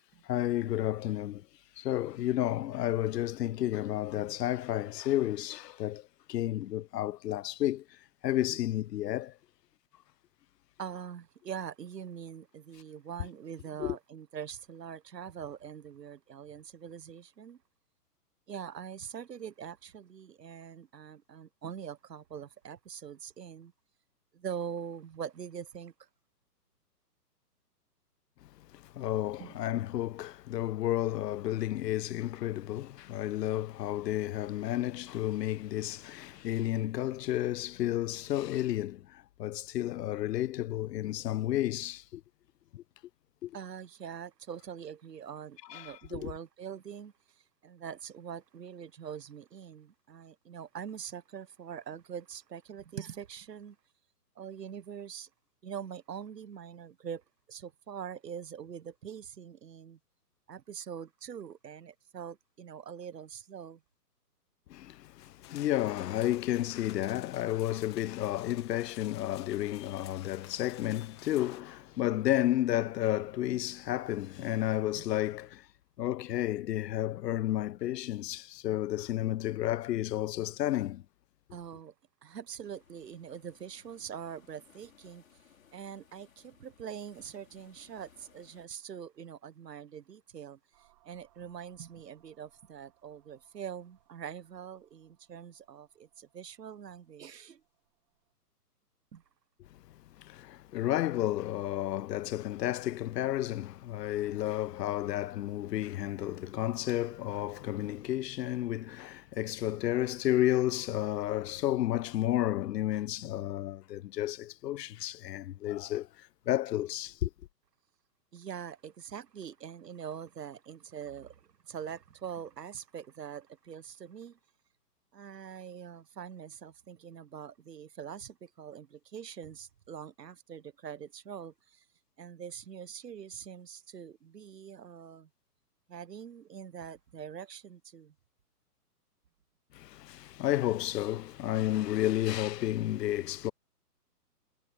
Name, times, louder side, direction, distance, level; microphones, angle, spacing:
voice 1, 0.3-1.4 1.8-7.8 8.2-9.3 13.8-14.0 28.7-42.2 42.7-42.8 43.4-43.6 45.7-46.3 64.7-75.6 76.0-81.0 100.2-116.1 116.5-117.3 139.7-143.5, left 13 dB, 80° left, 0.5 m, -32 dB
voice 2, 10.8-17.6 18.5-23.7 24.3-26.1 29.4-29.7 43.5-47.1 47.6-53.8 54.4-55.3 55.6-57.2 57.5-60.0 60.5-63.8 67.1-67.2 68.5-68.6 75.0-75.1 81.5-81.9 82.2-85.2 85.7-97.6 99.1-99.2 118.3-124.4 125.1-131.8 132.2-135.3 135.9-138.1, right 8 dB, 80° right, 1.4 m, -43 dB
sound 1, 65.4-71.6, left 16 dB, 15° left, 1.9 m, -53 dB
sound 2, 82.6-88.7, left 8 dB, 55° left, 3.8 m, -63 dB
sound 3, 90.7-98.3, right 19 dB, 20° right, 3.6 m, -71 dB
hypercardioid pair, 175°, 48 cm